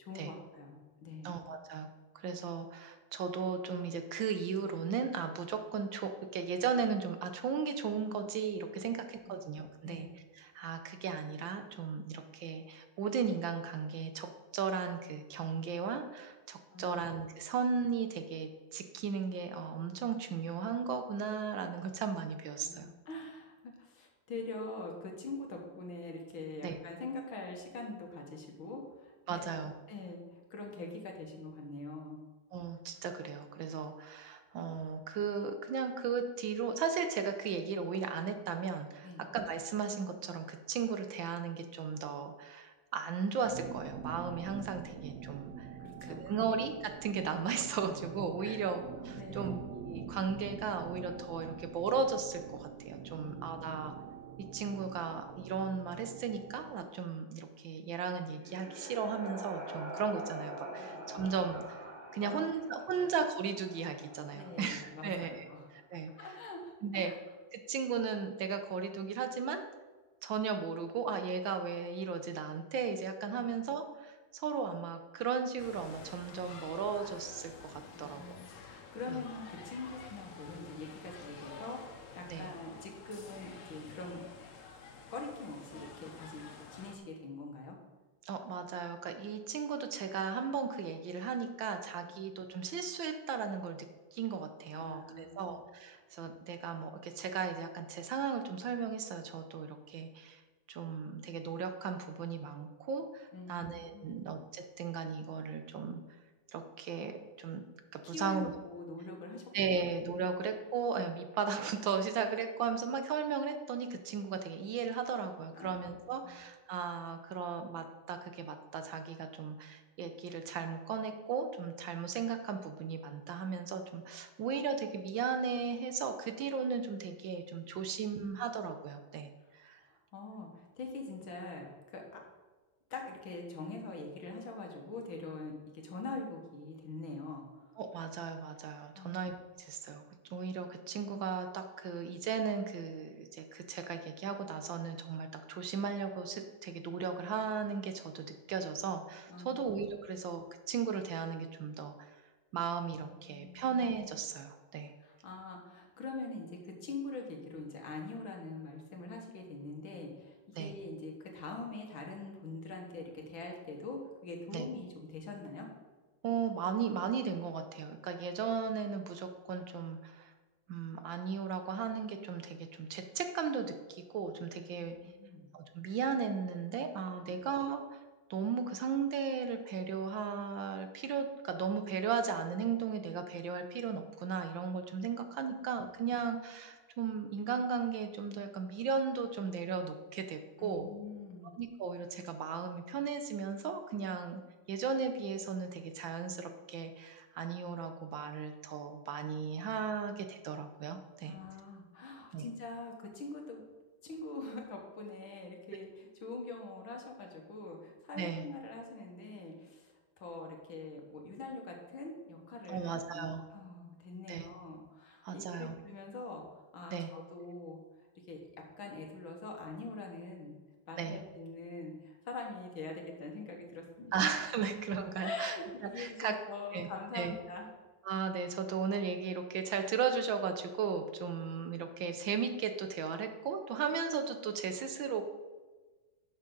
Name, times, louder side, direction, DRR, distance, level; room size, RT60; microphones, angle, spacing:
voice 1, 0.0-1.4 8.8-9.0 9.3-9.4 9.8-10.1 16.7-17.0 22.6-29.5 29.9-32.2 39.0-39.2 45.8-46.4 47.8-48.0 48.4-48.6 49.1-49.6 53.1-53.8 60.8-61.3 62.2-62.5 63.0-63.1 64.3-65.7 66.2-67.2 73.3-73.4 77.9-84.2 85.1-87.8 94.7-95.6 103.3-104.2 108.0-109.8 110.2-110.3 115.5-115.8 116.2-116.3 129.8-132.2 132.9-137.8 138.9-139.2 149.3-149.6 153.1-153.7 155.0-165.7 174.8-175.5 177.2-177.4 190.6-191.5 201.3-203.6 204.0-216.4 216.7-217.8 218.3-220.6 220.9-224.1 224.6-224.7 225.2-227.7, left 3 dB, 75° left, 2 dB, 2.2 m, -44 dB
voice 2, 1.2-1.9 2.1-10.1 10.4-22.9 26.6-26.8 29.3-29.7 32.5-45.7 46.2-53.9 54.5-61.8 62.1-65.5 65.9-66.1 66.8-67.1 67.5-69.6 70.2-78.4 79.1-79.2 82.3-82.5 88.2-100.4 100.7-106.0 106.5-107.1 107.4-108.5 109.5-129.8 137.8-140.0 140.3-152.1 152.5-154.9 160.6-160.7 164.5-164.7 166.2-170.3 170.7-175.0 175.5-178.0 178.3-190.9 191.6-194.4 194.7-201.3 202.3-202.4 208.1-208.4 212.7-213.4 214.3-214.5 215.2-215.7 216.9-217.1 221.0-221.2 224.1-225.5 226.0-226.3 226.7-226.9 227.1-227.3 228.0-235.2, right 6 dB, 75° right, 8 dB, 1.5 m, -36 dB
sound 1, 43.4-56.7, right 8 dB, 90° right, 0.8 m, -46 dB
sound 2, 58.2-65.8, right 1 dB, 25° right, 1.4 m, -46 dB
sound 3, 75.6-87.0, left 5 dB, 55° left, 0.9 m, -50 dB
11.5 x 6.7 x 3.9 m, 1.3 s
omnidirectional pair, 2.2 m